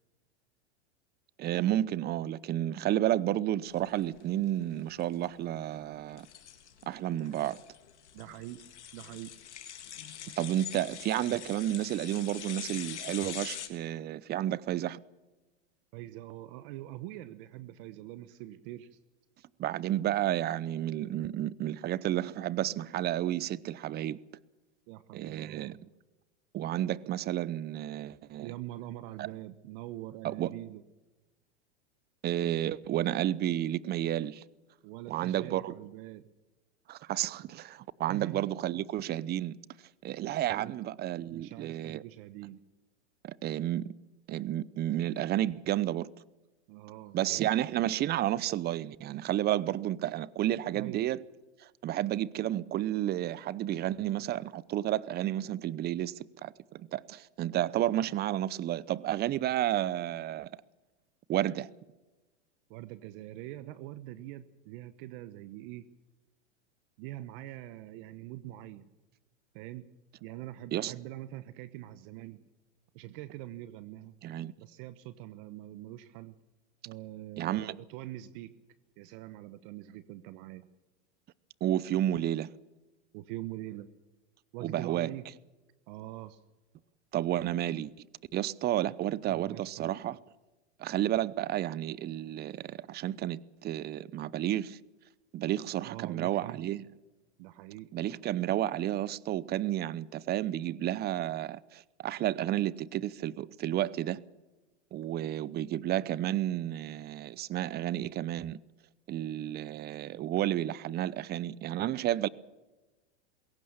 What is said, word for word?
آه، ممكن اه لكن خلي بالك برضو الصراحة الاتنين ما شاء الله احلى احلى من بعض. ده حقيقي، ده حقيقي. طب انت في عندك كمان من الناس القديمة برضو الناس الحلوة فشخ، آه، في عندك فايز احمد. فايزه، اه آه، ايوه، ابويا اللي بيحب فايزه، الله يمسيه بالخير. بعدين بقى يعني من من الحاجات اللي انا بحب اسمعها لها قوي ست الحبايب. يا حبيبي آه، اه. وعندك مثلا آه، يما القمر على الباب نور قلبي و- بيدو. آه، وانا قلبي ليك ميال. ولا في وعندك غيرك على برضو البال. حصل. وعندك برضو خليكوا شاهدين. آه، لا يا عم خليك، بقى مش ال- عارف، خليكوا شاهدين. آه، م- م- من الاغاني الجامده برضو. اه. بس يعني احنا ماشيين على نفس اللاين، يعني خلي بالك برضو انت، انا كل الحاجات ايوه. ديت انا بحب اجيب كده من كل حد بيغني مثلا احط له ثلاث اغاني مثلا في البلاي ليست بتاعتي، فانت انت يعتبر ماشي معايا على نفس اللاين. طب اغاني بقى ورده. وردة الجزائرية، لا وردة ديت ليها كده زي ايه، ليها معايا يعني مود معين، فاهم؟ يعني انا احب يس. احب لها مثلا حكايتي مع الزمان، عشان كده كده منير غناها، يعني بس هي بصوتها مل- مل- ملوش حل. يا عم، أه بتونس بيك، يا سلام على بتونس بيك وانت معايا. وفي يوم وليله، وفي يوم وليلة، واكدب وبهواك. عليك. اه. طب وانا مالي يا اسطى، لا ورده ورده ملهاش حل. الصراحه. خلي بالك بقى يعني ال... عشان كانت مع بليغ. بليغ صراحه اه كان الله مروق يرحمه. عليه. ده حقيقي. بليغ كان مروق عليها يا اسطى، وكان يعني انت فاهم بيجيب لها احلى الاغاني اللي بتتكتب في, ال... في الوقت ده. و- وبيجيب لها كمان آه، اسمها اغاني ايه كمان. ال... وهو اللي بيلحن لها الاغاني، يعني انا شايف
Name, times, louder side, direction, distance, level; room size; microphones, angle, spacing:
voice 1, 1.4-6.3 6.9-7.6 10.4-15.0 19.6-24.2 25.1-25.7 26.5-28.5 29.2-29.3 30.2-30.5 32.2-34.4 35.1-35.7 36.9-39.6 40.0-42.0 43.2-43.9 44.3-46.1 47.1-51.2 51.6-60.5 61.3-61.7 70.7-71.0 74.2-74.5 77.4-77.8 81.6-82.5 84.6-85.1 87.1-88.1 88.3-90.2 90.8-94.8 95.3-96.8 97.9-104.2 104.9-108.6 109.1-112.3, right 13 dB, 30° right, 0.8 m, -31 dB
sound 1, 3.7-13.7, left 10 dB, 80° left, 3.2 m, -45 dB
voice 2, 8.1-8.6 8.9-9.3 15.9-19.0 24.9-25.8 28.4-30.8 34.8-36.3 38.1-38.5 40.5-40.8 41.3-42.6 46.7-47.5 50.7-51.0 62.7-65.9 67.0-68.9 69.5-69.8 70.2-72.4 72.9-74.1 74.6-76.3 76.8-78.5 79.0-80.7 83.1-83.9 84.5-85.2 85.9-86.4 88.9-89.0 89.3-90.0 95.8-96.7 97.4-97.9, right 15 dB, 50° right, 1.2 m, -44 dB
21.5 x 17.5 x 7.2 m
hypercardioid pair, 110°, 34 cm